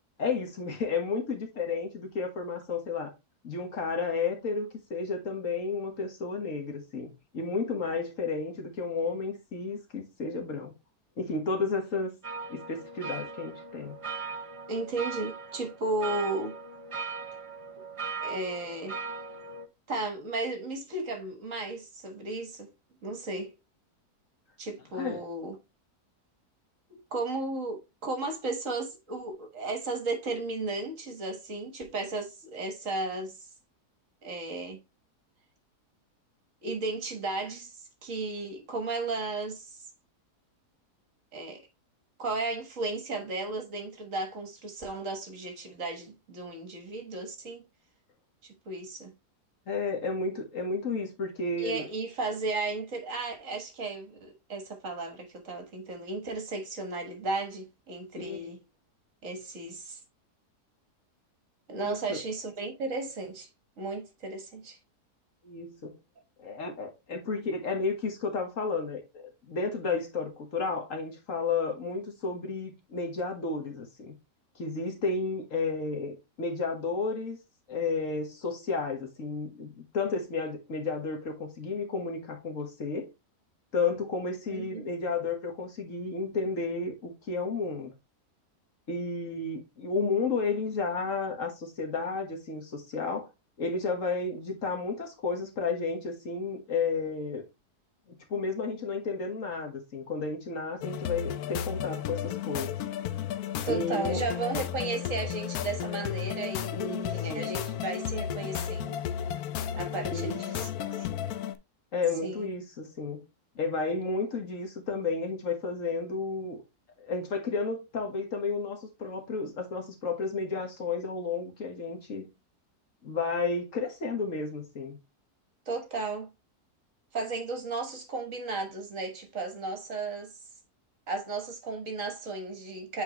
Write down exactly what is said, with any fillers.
É isso, é muito diferente do que a formação, sei lá, de um cara hétero que seja também uma pessoa negra, assim. E muito mais diferente do que um homem cis que seja branco. Enfim, todas essas especificidades que a gente tem. Entendi. Tipo... É... Tá, mas me explica mais sobre isso? Não sei. Tipo... Como, como as pessoas, o- essas determinantes, assim, tipo, essas, essas é, identidades que, como elas, qual é a influência delas dentro da construção da subjetividade de um indivíduo, assim? Tipo isso. É, é muito, é muito isso, porque E, e fazer a inter... Ah, acho que é essa palavra que eu estava tentando, interseccionalidade entre esses. Nossa, eu acho isso, isso bem interessante. Muito interessante. isso. É, é, é porque é meio que isso que eu estava falando, né? Dentro da história cultural, a gente fala muito sobre mediadores, assim, que existem é, mediadores é, sociais, assim, tanto esse mea- mediador para eu conseguir me comunicar com você, tanto como esse Uhum. mediador para eu conseguir entender o que é o mundo. E, e o mundo, ele já, a sociedade, assim, o social, ele já vai ditar muitas coisas para a gente, assim, é, tipo, mesmo a gente não entendendo nada, assim, quando a gente nasce, a gente vai ter contato com essas coisas. Total, já vão reconhecer a gente dessa maneira e, E enfim, a isso, gente vai se reconhecendo a partir isso. disso. É muito Sim. isso, assim. É, vai muito disso também, a gente vai fazendo, a gente vai criando talvez também os nossos próprios, as nossas próprias mediações ao longo que a gente vai crescendo mesmo, assim. Total. Fazendo os nossos combinados, né? Tipo, as nossas, as nossas combinações de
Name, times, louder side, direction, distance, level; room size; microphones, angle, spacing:
voice 1, 0.2-3.1 3.4-10.7 11.2-12.1 12.5-14.0 24.9-25.2 49.7-51.8 58.2-58.5 61.8-62.2 65.4-65.9 66.4-74.1 74.6-77.4 77.7-83.1 83.7-87.9 88.9-93.3 93.6-97.4 98.1-102.8 103.7-104.2 106.7-107.5 110.1-110.6 111.9-113.2 113.5-116.6 117.0-122.3 123.0-125.0, left 4 dB, 55° left, 1.7 m, -32 dB
sound 1, 12.2-19.7, right 4 dB, 35° right, 0.5 m, -39 dB
voice 2, 14.7-16.5 18.2-19.0 19.9-22.7 23.0-23.5 24.6-25.6 26.9-33.4 34.2-34.8 36.6-37.7 38.0-39.7 41.3-41.6 42.2-47.6 48.4-49.1 51.6-58.6 59.2-60.0 61.7-63.5 63.8-64.8 84.5-84.9 103.6-109.0 109.8-111.1 112.2-112.5 125.7-126.3 127.1-130.3 131.1-133.0, right 3 dB, 55° right, 1.6 m, -34 dB
sound 2, 100.8-111.6, left 10 dB, 75° left, 1.1 m, -33 dB
8.0 x 4.4 x 3.0 m
omnidirectional pair, 1.7 m